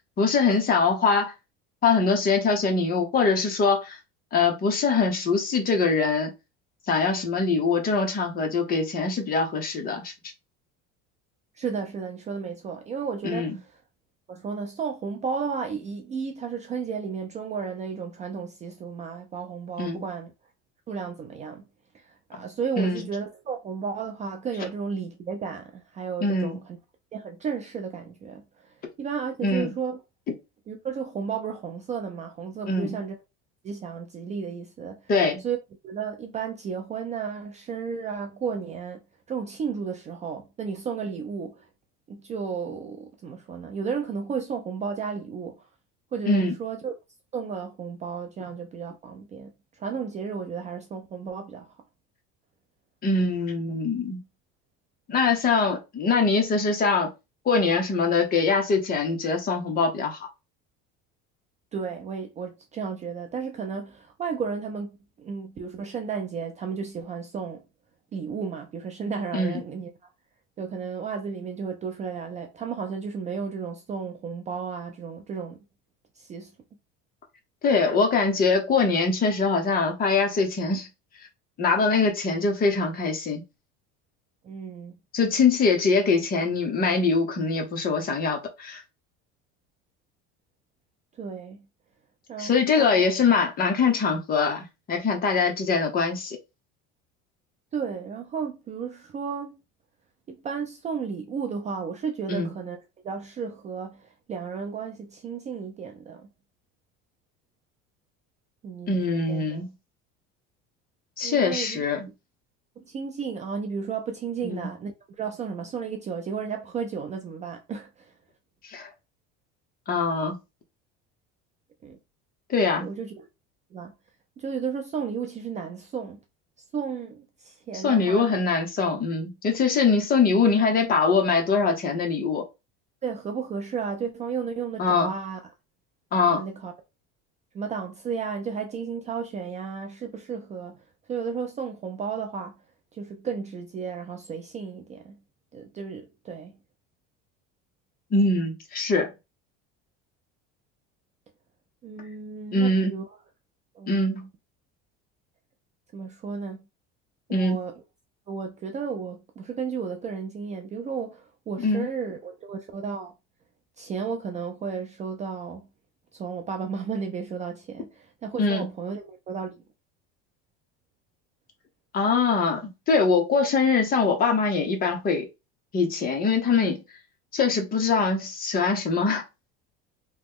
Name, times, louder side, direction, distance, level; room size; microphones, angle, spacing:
voice 1, 0.2-1.3 1.8-4.0 4.3-6.3 6.9-10.1 13.2-13.6 19.8-20.0 22.3-22.4 22.8-23.0 26.2-26.6 29.4-29.7 32.7-33.0 35.1-35.4 46.3-46.5 53.0-54.2 55.1-57.1 57.5-60.2 69.3-69.6 77.6-80.9 81.6-83.4 85.1-88.8 92.4-96.4 102.3-102.5 108.9-109.7 111.2-112.0 114.4-114.7 118.6-118.9 119.9-120.4 122.5-122.9 127.7-132.4 134.8-135.1 136.1-136.4 148.1-149.1 152.5-153.0 153.9-154.2 157.3-157.6 161.6-161.9 168.4-168.7 171.9-175.3 175.7-176.8 177.3-179.2, left 4 dB, 30° left, 0.8 m, -23 dB
voice 2, 11.6-13.6 14.3-20.3 20.9-21.6 22.0-26.6 27.1-28.4 29.0-30.0 30.7-33.2 33.6-35.0 35.4-35.6 35.8-39.0 39.3-41.7 42.1-45.6 46.1-46.9 47.3-51.7 61.7-64.9 65.2-67.6 68.1-69.9 70.6-75.6 76.2-76.5 84.4-85.0 91.2-91.6 92.3-93.1 97.7-99.6 100.3-102.8 103.0-106.2 108.6-109.6 111.2-111.8 112.8-118.1 121.8-122.0 122.8-123.3 123.7-123.9 124.4-126.2 126.7-128.4 133.0-135.5 136.3-136.7 137.5-140.8 141.1-142.5 142.9-145.2 145.5-146.5 151.8-153.0 153.8-154.2 155.9-156.6 157.3-157.8 158.3-163.1 163.8-165.7 166.1-169.6, right 6 dB, 25° right, 0.3 m, -33 dB
3.0 x 2.2 x 3.4 m
cardioid pair, 140°, 29 cm